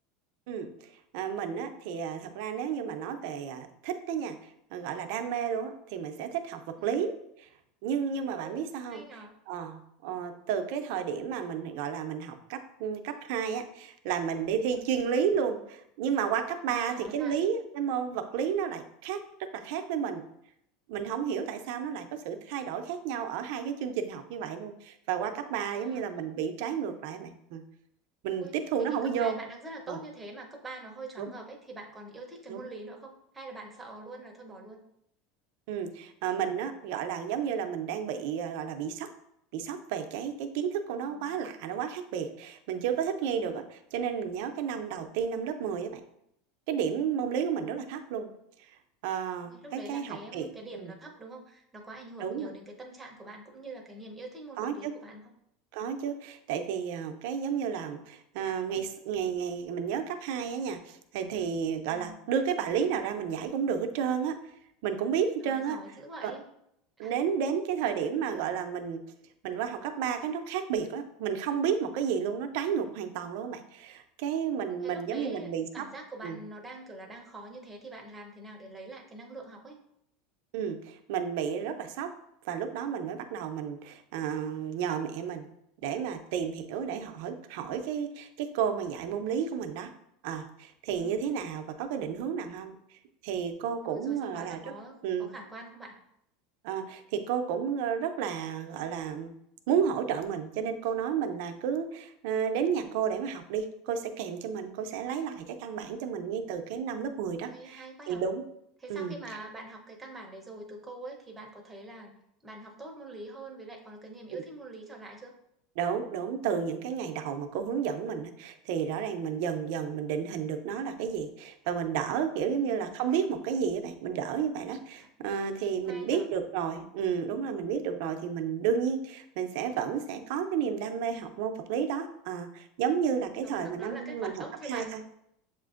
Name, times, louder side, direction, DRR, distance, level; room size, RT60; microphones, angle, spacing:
voice 1, 0.5-0.9 1.1-4.4 4.7-7.1 7.4-7.5 7.8-9.0 9.5-20.2 20.9-27.6 28.2-29.4 29.9-30.0 31.2-31.3 32.5-32.6 35.7-39.1 39.5-46.0 46.7-48.3 49.0-50.5 50.8-50.9 52.2-52.5 54.6-54.9 55.7-64.4 64.8-65.8 66.2-66.3 67.0-69.0 69.4-75.8 76.2-76.4 80.5-82.1 82.4-85.5 85.8-89.9 90.2-92.8 93.2-94.6 95.0-95.3 96.6-99.3 99.7-108.4 108.9-109.2 115.8-135.0, right 7 dB, 65° right, 7 dB, 0.5 m, -32 dB
voice 2, 8.9-9.3 14.9-15.0 16.7-17.5 25.7-26.1 28.4-34.8 41.1-41.4 49.4-55.2 61.8-62.1 65.4-66.4 67.0-67.1 74.7-79.8 90.9-91.3 93.9-96.0 107.5-108.2 108.8-112.1 112.4-115.3 122.5-123.0 125.0-125.1 125.8-126.3 133.4-135.0, right 2 dB, 10° right, 0 dB, 0.7 m, -45 dB
7.2 x 2.5 x 2.4 m, 0.77 s
supercardioid pair, 150°, 0 cm